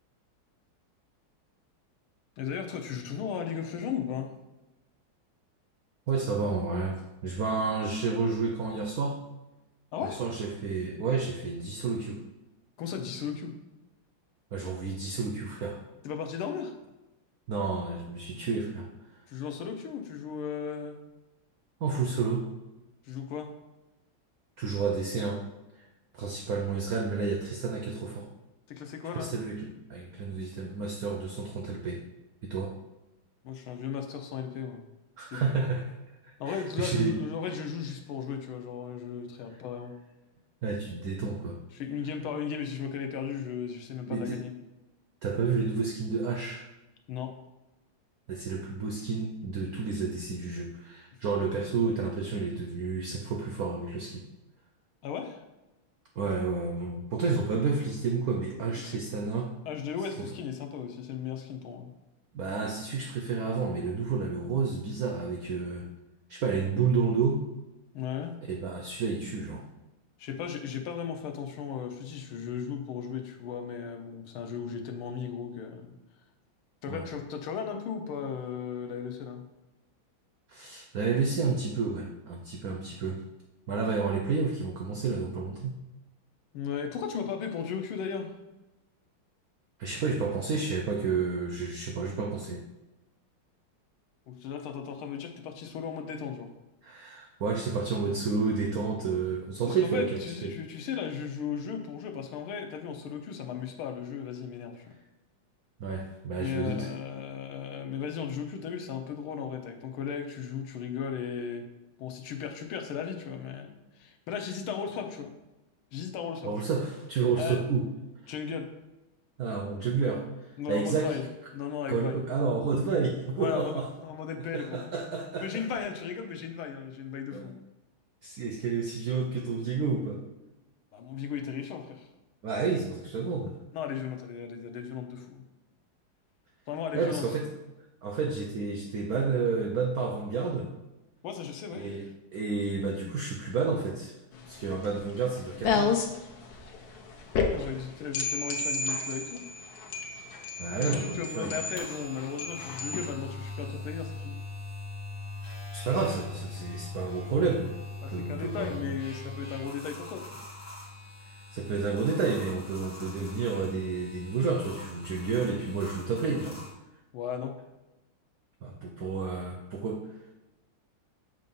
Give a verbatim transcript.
Et d'ailleurs, toi, tu joues toujours à League of Legends ou pas? Ouais, ça va en vrai. Je ben, j'ai rejoué quand hier soir. Ah ouais? Hier soir, j'ai fait. Ouais, j'ai fait dix solo queue. Comment ça, tu dis solo queue? Ouais, j'ai envoyé dix solo queue, frère. T'es pas parti dormir? Non, je me suis tué, frère. Tu joues en solo queue ou tu joues, euh... En full solo. tu joues quoi? Toujours A D C, hein. Principalement Israël, mais là, il y a Tristana qui est trop fort. T'es classé Je quoi là? passe avec, avec plein de items. Master deux cent trente L P. Et toi? Moi, je suis un vieux master sans L P, moi. C'est bon. En vrai, là, je, J'ai- en vrai, je joue juste pour jouer, tu vois. Genre, je tryhard pas vraiment. Ouais, tu te détends, quoi. Je fais une game par une game et si je me connais perdu, je, je sais même pas la Mais gagner. t'as pas vu le nouveau skin de H? Non. Là, c'est le plus beau skin de tous les A D C du jeu. Genre, le perso, t'as l'impression qu'il est devenu cinq fois plus fort avec le skin. Ah ouais? Ouais, ouais, ouais. Pourtant, ils ont pas buff l'système ou quoi, mais H Tristana, H deux O, ouais, son c'est. skin est sympa aussi. C'est le meilleur skin pour moi. Bah, c'est celui que je préférais avant, mais le nouveau, là, le rose, bizarre, avec. euh, Je sais pas, il a une boule dans le dos, Ouais. et bah, celui-là, il tue, genre. Je sais pas, j'ai j'ai pas vraiment fait attention. euh, je te dis, je, je joue pour jouer, tu vois, mais euh, bon, c'est un jeu où j'ai tellement mis, gros, que. Tu regardes, tu, Ouais. toi, tu regardes un peu ou pas euh, la L E C là? La L E C, un petit peu, ouais. Un petit peu, un petit peu. Bah, là, va y avoir les playoffs qui vont commencer, là, dans pas longtemps. Ouais, pourquoi tu m'as pas appelé pour du O Q d'ailleurs? Et je sais pas, j'ai pas pensé, je savais pas que. Je je sais pas, j'ai pas pensé. Donc là, t'es t'es en train de me dire que t'es parti solo en mode détente, genre. Ouais, j'étais parti en mode solo, détente, euh, Parce concentré, il qu'en faut la fait, tu sais, tu, capacité. tu sais, là, je joue au jeu pour jouer, parce qu'en vrai, t'as vu, en solo queue, ça m'amuse pas, le jeu, vas-y, il m'énerve, tu vois. Ouais, bah, Mais, je me doute. euh, mais vas-y, en duo queue, t'as vu, c'est un peu drôle en vrai, t'es avec ton collègue, tu joues, tu rigoles, et. Bon, si tu perds, tu perds, c'est la vie, tu vois, mais. Mais là, j'hésite à roll swap, tu vois. J'hésite à roll swap. Alors, ça, tu veux Euh, ressort où? jungle. Ah, mon juggler. Non, non, Avec mode Zach. vibe. Non, non, avec vibe. Quand- Ah non, Rottweiler. Voilà, en en mode F P L, quoi. Mais j'ai une vibe, hein, tu rigoles, mais j'ai une vibe, hein, j'ai une vibe de fou. C'est- Est-ce qu'elle est aussi violente que ton Diego ou pas? Bah, mon Vigo est terrifiant, frère. Bah oui, c'est pour ça que je te demande. Non, elle est violente, elle est, elle est- elle est violente de fou. Vraiment, elle est Ouais, parce qu'en violente. fait, en fait j'étais j'étais ban, euh, ban par Vanguard. Ouais, ça je sais, ouais. Et, et bah du coup, je suis plus ban en fait. Parce qu'un ban Vanguard, ça dure quatre mois. Bells. Ouais, j'avais j'étais j'étais tellement riche avec Vigo avec tout. Ah ouais, Tu, tu vas tu pouvoir, mais vois. après, bon, malheureusement, je suis jeu, maintenant je suis plus un top player, c'est fini. C'est pas grave, ça- ça- c'est c'est pas un gros problème. Bah, On c'est peut, qu'un on peut, détail, on- mais ça peut être un gros détail pour toi, tu vois. ça peut être un gros détail, mais on peut, on peut devenir euh, des, des nouveaux joueurs. Tu vois, tu, tu gueules et puis moi je joue top lane. Tu vois. Ouais, non. Enfin, pour, pour, euh, pourquoi?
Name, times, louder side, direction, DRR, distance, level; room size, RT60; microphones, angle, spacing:
voice 1, 2.4-4.3 9.9-10.2 12.8-13.6 16.0-16.7 19.3-21.0 23.0-23.5 28.7-29.3 33.4-34.9 35.3-35.4 36.4-39.9 41.7-44.5 47.1-47.3 55.0-55.4 58.7-59.0 59.6-61.9 67.9-68.4 70.2-75.9 76.8-79.5 86.5-88.3 94.3-96.5 99.7-104.8 106.4-111.7 112.0-115.3 115.9-116.5 117.4-117.6 118.3-118.7 120.6-121.3 121.5-122.2 123.4-124.8 125.4-127.6 130.9-132.1 133.7-135.4 136.7-137.3 141.2-142.0 147.5-149.4 150.8-154.4 158.0-160.4 167.1-167.6, left 7 dB, 85° left, 5 dB, 1.6 m, -36 dB
voice 2, 6.1-9.2 10.2-12.2 14.5-15.8 17.5-18.9 19.1-19.2 21.8-22.4 24.6-25.4 25.7-25.8 26.1-28.3 29.1-32.0 32.4-32.7 35.2-36.0 36.2-37.2 40.6-41.6 44.1-44.4 45.2-46.7 48.3-54.2 56.2-59.5 62.3-65.9 66.3-67.4 68.5-69.6 76.9-77.1 80.5-83.2 83.7-85.7 89.8-92.6 96.8-100.5 105.8-106.9 116.4-117.8 118.2-118.3 119.4-120.3 120.7-121.2 121.9-123.9 124.4-125.6 127.3-127.5 128.2-130.2 132.4-133.5 136.9-137.5 138.0-140.7 141.7-142.0 142.3-144.2 144.5-145.9 150.6-151.6 155.7-157.7 158.1-158.9 161.5-166.6 168.6-170.0, right 4 dB, 80° right, 1 dB, 0.8 m, -30 dB
sound 1, 144.3-153.1, left 4 dB, 60° left, 1.1 m, -32 dB
sound 2, 151.8-166.7, left 2 dB, 15° left, 0.7 m, -42 dB
7.5 x 2.6 x 5.3 m, 1.0 s
omnidirectional pair, 2.3 m